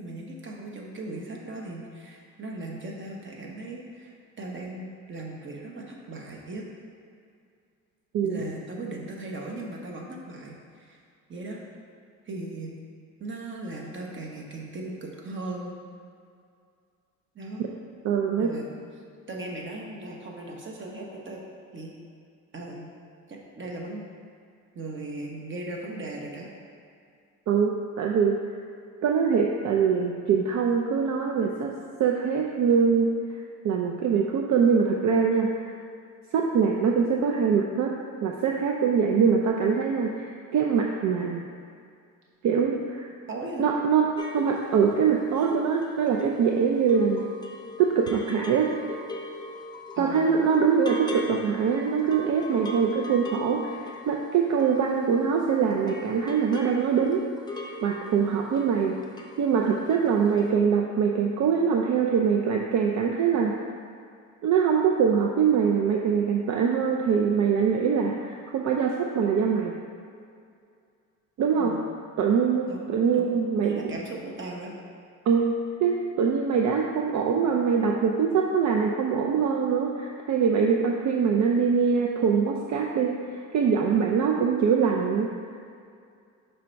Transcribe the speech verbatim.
Mà những cái câu ở trong cái quyển sách đó thì nó làm cho tao cảm thấy tao đang làm việc rất là thất bại vậy á. Là tao quyết định tao thay đổi nhưng mà tao vẫn thất bại vậy đó. Thì nó làm tao càng ngày càng tiêu cực hơn đó. Ừ. Nên là tao nghe mày nói là không nên đọc sách self-help thì à, chắc đây là người gây ra vấn đề rồi đó. Ừ, tại vì tao nói thiệt, tại vì truyền thông cứ nói về sách self-help như là một cái việc cứu tinh, nhưng mà thật ra nha, sách nào nó cũng sẽ có hai mặt hết, và self-help cũng vậy. Nhưng mà tao cảm thấy là cái mặt mà kiểu nó nó không phải ừ cái mặt tối của nó nó là cái dễ như là tích cực độc hại á. Tao thấy nó đúng là tích cực độc hại á, nó cứ ép mày theo một cái khuôn khổ. Nó, cái câu văn của nó sẽ làm mày cảm thấy là nó đang nói đúng và phù hợp với mày, nhưng mà thực chất là mày càng đọc, mày càng cố gắng làm theo thì mày lại càng cảm thấy là nó không có phù hợp với mày, mày càng ngày càng tệ hơn, thì mày lại nghĩ là không phải do sách mà là do mày, đúng không? Tự nhiên tự nhiên mày là cảm xúc của tao đó. Ừ, cái tự nhiên mày đã không ổn và mày đọc một cuốn sách nó làm mày không ổn hơn nữa. Thay vì vậy thì tao khuyên mày nên đi nghe thuần podcast đi, cái giọng bạn nói cũng chữa lành.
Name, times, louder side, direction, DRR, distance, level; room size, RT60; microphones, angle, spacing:
voice 1, 0.0-6.7 8.2-11.0 11.3-11.6 12.2-12.7 13.2-15.7 17.3-17.7 18.4-18.7 19.3-21.4 21.7-21.9 22.5-22.9 23.3-24.0 24.7-26.5 43.3-43.7 49.9-50.4 71.5-71.9 72.7-73.3 73.6-74.8, right 2 dB, 40° right, -1 dB, 1.0 m, -38 dB
voice 2, 18.0-18.5 27.5-28.4 29.0-31.7 32.0-33.1 33.6-35.7 36.3-37.9 38.2-41.4 42.4-43.1 43.6-47.3 47.8-48.7 50.0-57.2 57.8-59.0 59.4-63.5 64.4-69.8 71.4-71.7 72.2-73.9 75.3-85.3, right 6 dB, 60° right, 1 dB, 0.5 m, -23 dB
sound 1, 44.2-55.5 55.7-59.4 59.7-60.1 60.4-60.5, left 1 dB, 15° left, 0.6 m, -40 dB
5.7 x 3.3 x 5.1 m, 2.3 s
cardioid pair, 105°, 32 cm